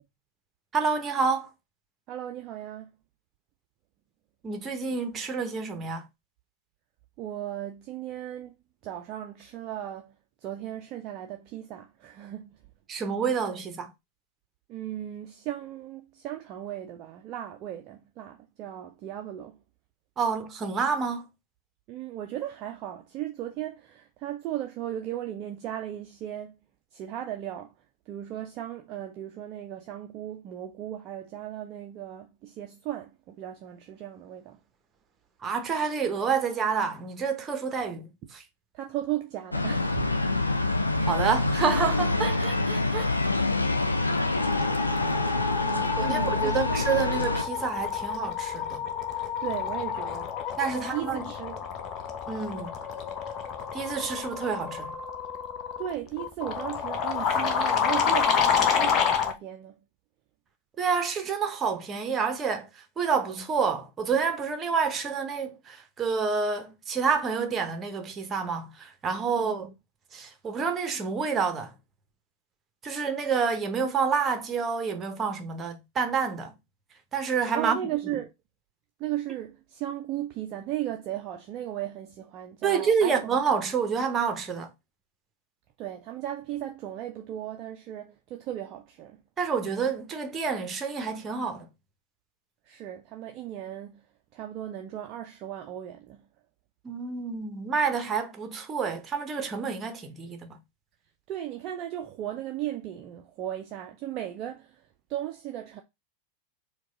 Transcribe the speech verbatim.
Hello，你好，Hello，你好呀。你最近吃了些什么呀？我今天早上吃了昨天剩下来的披萨，什么味道的披萨？嗯，香香肠味的吧，辣味的，辣的，叫 Diavolo。哦，很辣吗？嗯，我觉得还好。其实昨天他做的时候有给我里面加了一些其他的料，比如说香，呃，比如说那个香菇、蘑菇，还有加了那个一些蒜，我比较喜欢吃这样的味道。啊，这还可以额外再加的，你这特殊待遇。他偷偷加的。好的，昨天我觉得吃的那个披萨还挺好吃的，对，我也觉得，但是他第一次吃。嗯，第一次吃是不是特别好吃？对，第一次我当时很惊讶，没有这么便宜，为什么这么便呢？对啊，是真的好便宜，而且味道不错。我昨天不是另外吃的那个其他朋友点的那个披萨吗？然嗯，后我不知道那是什么味道的，就是那个也没有放辣椒，也没有放什么的，淡淡的，但是还哦，蛮好那个吃的。是那个是香菇披萨，那个贼好吃，那个我也很喜欢，对，这个也叫埃很好吃，我觉得还蛮好吃的。对，他们家的披萨种类不多，但是就特别好吃。但是我觉得这个店里生意还挺好的。是，他们一年差不多能赚二十万欧元呢。嗯，卖的还不错诶，他们这个成本应该挺低的吧？对，你看他就和那个面饼和一下，就每个东西的成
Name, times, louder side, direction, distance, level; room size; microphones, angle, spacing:
voice 1, 0.7-1.5 4.4-6.0 12.9-13.9 20.2-21.2 35.4-38.4 41.0-43.1 46.0-48.8 50.6-51.3 52.3-52.7 53.7-54.9 60.8-69.7 70.1-71.7 72.8-76.5 77.1-77.8 82.6-84.7 89.4-91.7 96.8-100.6, right 5 dB, 20° right, 0.9 m, -28 dB
voice 2, 2.1-2.9 7.2-10.1 10.4-12.6 14.7-19.6 21.9-26.6 26.9-27.7 28.1-34.6 38.7-40.4 45.6-46.9 49.4-50.3 50.7-51.6 55.8-59.7 69.3-69.7 77.5-78.3 79.0-83.4 85.8-89.2 92.6-94.1 94.3-96.3 101.3-105.8, right 12 dB, 35° right, 0.5 m, -36 dB
sound 1, 39.5-47.4, left 2 dB, 85° left, 0.4 m, -26 dB
sound 2, 43.5-43.8 44.1-59.4, left 7 dB, 35° left, 0.7 m, -29 dB
4.5 x 2.3 x 3.7 m
figure-of-eight pair, 90°, 0 cm